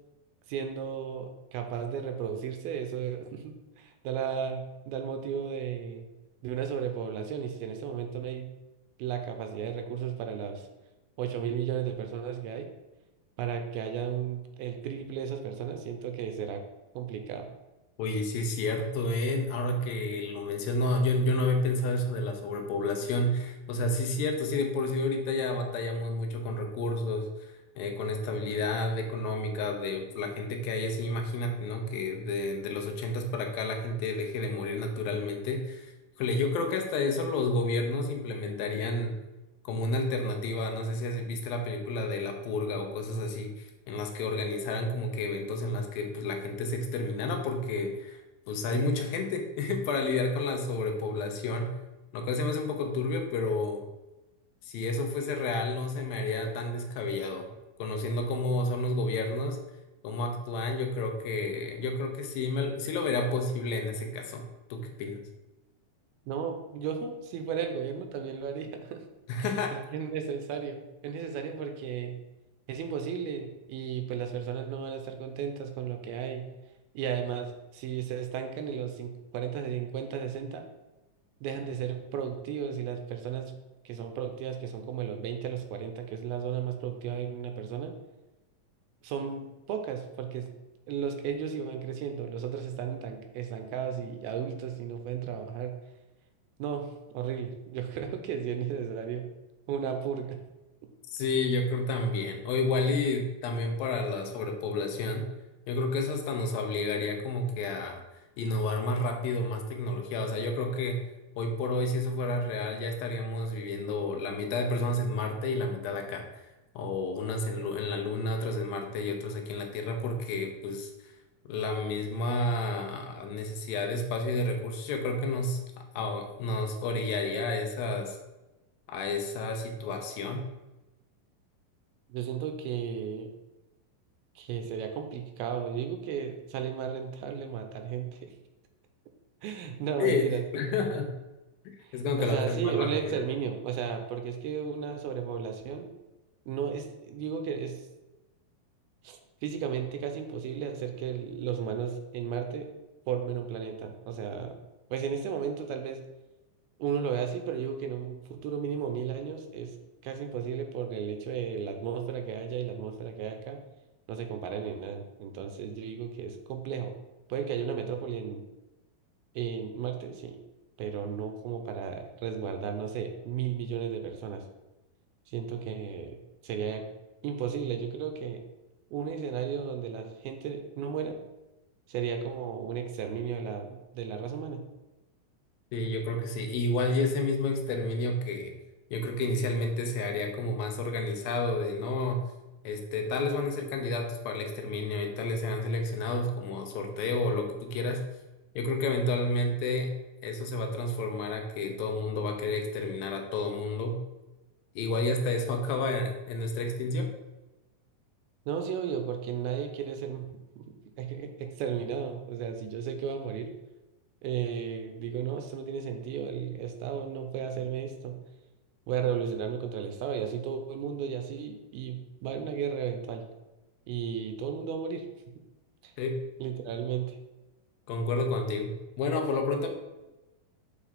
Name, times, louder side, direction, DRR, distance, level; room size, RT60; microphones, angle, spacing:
voice 1, 0.5-6.1 6.4-8.5 9.0-10.7 11.2-12.7 13.4-16.6 16.9-17.5 66.3-69.0 69.7-72.2 72.7-76.4 76.9-80.7 81.4-83.5 83.9-87.9 89.0-90.5 90.9-95.7 96.6-96.9 97.1-99.3 99.7-100.4 132.1-133.3 134.4-138.3 139.4-140.4 141.8-145.9 146.5-147.8 149.0-152.7 153.1-154.6 154.9-156.0 156.8-159.8 160.0-163.6 164.1-166.9 167.3-168.4 169.4-170.4 170.8-174.4 175.3-176.2 176.4-176.9 177.2-178.4 178.9-181.2 181.9-184.6 208.5-210.3 210.6-213.5 214.2-218.1 218.9-223.2 223.9-225.0 225.8-225.9 226.4-227.2, right 8 dB, 90° right, 5 dB, 2.6 m, -34 dB
voice 2, 18.0-35.9 36.2-39.2 39.7-48.2 48.5-51.8 52.1-53.8 54.6-57.5 57.8-59.6 60.0-64.4 64.7-65.2 69.3-69.8 101.1-105.3 105.7-108.0 108.4-111.1 111.4-116.3 116.8-120.9 121.5-125.6 126.0-128.2 128.9-130.4 140.0-140.3 140.5-141.1 141.9-143.2 185.7-188.5 188.9-192.3 192.6-198.1 198.6-199.9 200.2-204.0 204.8-207.1 226.0-226.2 227.9-229.7, left 2 dB, 80° left, 4 dB, 2.4 m, -30 dB
7.3 x 4.6 x 3.5 m, 1.0 s
omnidirectional pair, 4.3 m